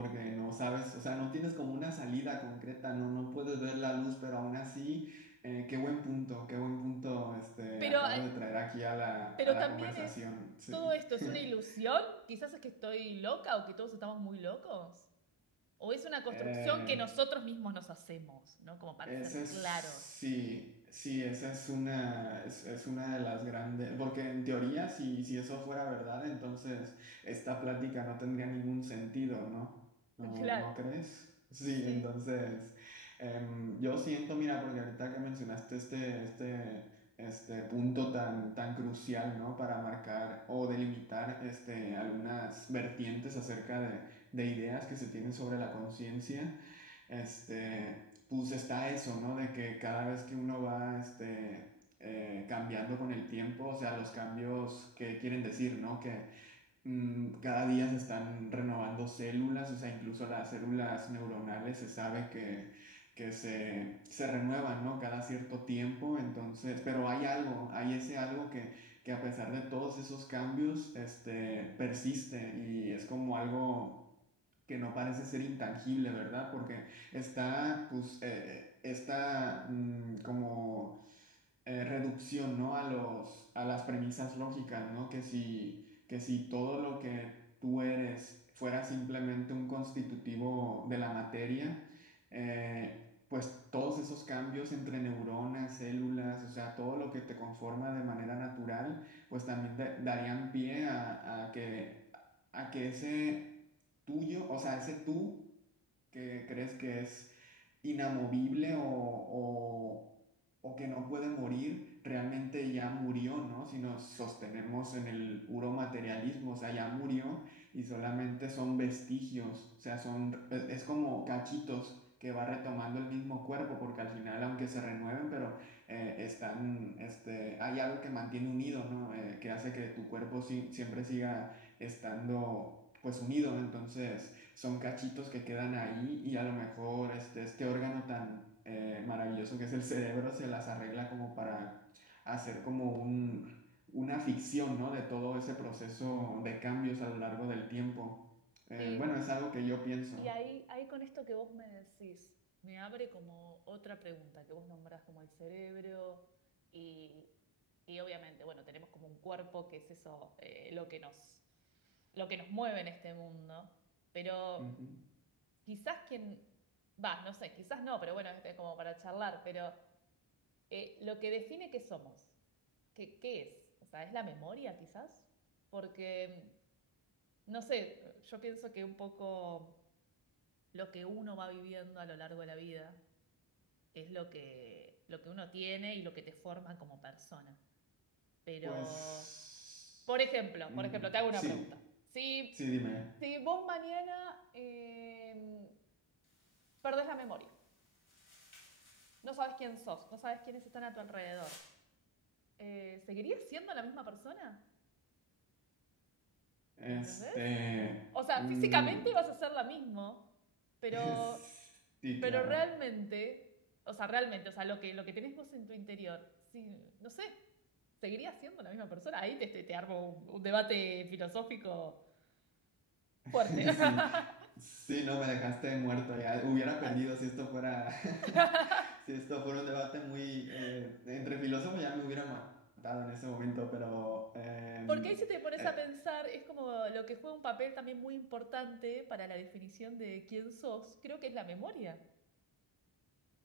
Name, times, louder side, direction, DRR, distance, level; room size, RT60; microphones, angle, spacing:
voice 1, 0.0-10.9 11.2-11.4 16.3-17.0 19.1-29.7 30.2-31.3 31.5-48.0 48.3-51.7 52.0-74.0 74.7-81.4 81.7-87.3 87.6-93.0 93.3-101.9 102.5-103.4 104.1-105.4 106.1-110.0 110.6-121.9 122.2-132.7 133.0-143.6 143.9-148.2 148.7-150.3 164.6-165.0 188.6-190.1 190.7-191.6 192.5-193.1 206.8-208.1 208.4-209.0 210.9-211.7 212.0-212.6 223.2-224.0 224.7-228.4 228.7-228.8 229.1-232.4 232.8-235.1 235.6-235.7, right 1 dB, 15° right, 2 dB, 1.2 m, -39 dB
voice 2, 7.8-8.2 9.4-10.1 10.7-14.9 15.8-20.0 30.2-30.7 31.8-32.1 148.8-149.0 150.2-152.2 152.6-156.2 156.7-157.3 157.9-161.3 162.2-163.7 164.1-164.6 165.7-166.4 167.0-169.7 170.7-172.1 173.0-173.4 173.9-175.1 175.7-176.5 177.5-179.7 180.7-182.9 183.9-187.5 188.5-189.3 190.1-191.6 192.1-192.5 193.2-195.7 196.8-197.5 199.2-201.6 202.6-204.6 206.9-207.4 208.1-210.2 210.8-211.4 212.2-213.4 213.9-216.2 216.5-217.3 218.0-221.9 223.3-224.2 226.8-227.0 228.2-228.8 230.5-230.8 234.9-242.0, right 7 dB, 75° right, 12 dB, 0.8 m, -40 dB
sound 1, 196.2-201.6, left 2 dB, 85° left, 3.4 m, -64 dB
9.8 x 9.1 x 4.6 m, 0.81 s
wide cardioid pair, 40°, 47 cm